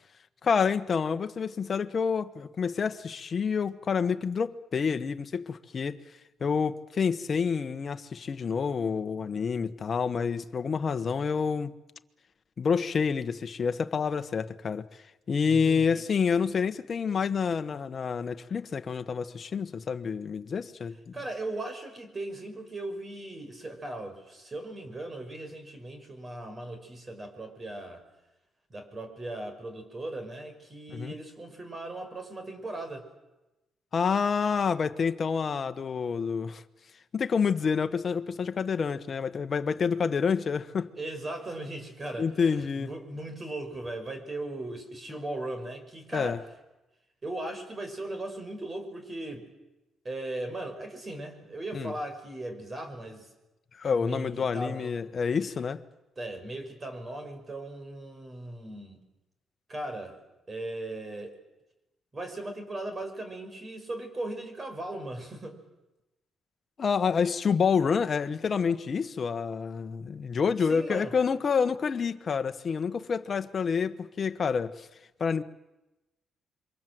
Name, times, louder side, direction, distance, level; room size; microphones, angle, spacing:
voice 1, 0.4-6.0 6.4-11.7 12.6-14.8 15.3-21.1 30.9-31.1 33.9-36.6 37.1-40.9 42.2-42.9 46.1-46.4 51.7-51.9 53.8-55.8 66.8-74.9 75.2-75.4, left 6 dB, 45° left, 1.3 m, -28 dB
voice 2, 15.4-16.0 21.1-28.0 28.7-33.1 41.0-46.4 47.2-49.5 50.0-53.3 53.9-55.0 56.2-59.0 59.7-60.2 60.5-61.3 62.1-65.6 70.7-71.1, right 1 dB, 30° right, 5.6 m, -38 dB
27.0 x 23.5 x 7.8 m
cardioid pair, 90°, 0 cm